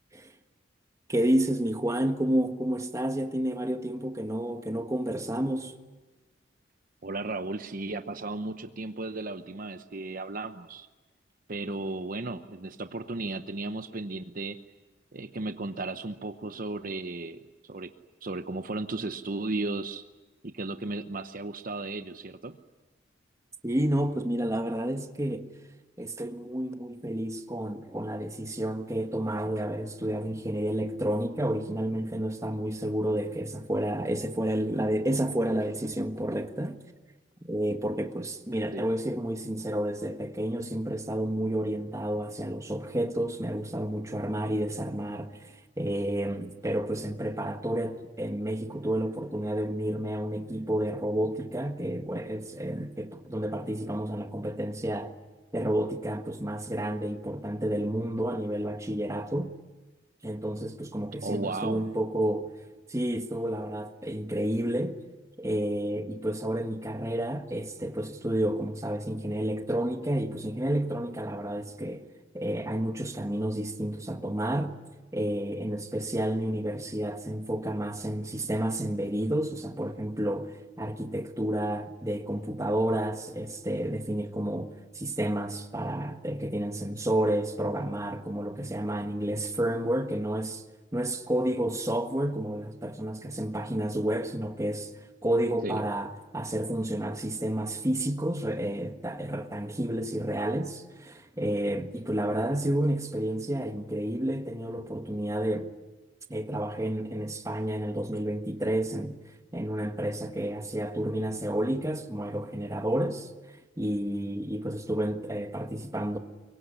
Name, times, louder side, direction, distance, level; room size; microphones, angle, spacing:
voice 1, 1.1-5.7 23.6-25.5 26.0-36.8 37.5-55.1 55.5-59.6 60.2-62.5 62.9-65.0 65.4-72.1 72.3-74.7 75.1-90.6 90.9-105.7 106.3-109.2 109.5-113.3 113.8-116.2, right 1 dB, 15° right, 1.5 m, -30 dB
voice 2, 7.0-10.9 11.5-14.6 15.1-17.4 17.7-17.9 18.2-20.0 20.4-22.6 38.7-38.9 61.2-61.9 95.6-95.9, right 2 dB, 50° right, 0.9 m, -35 dB
24.0 x 23.5 x 9.9 m
head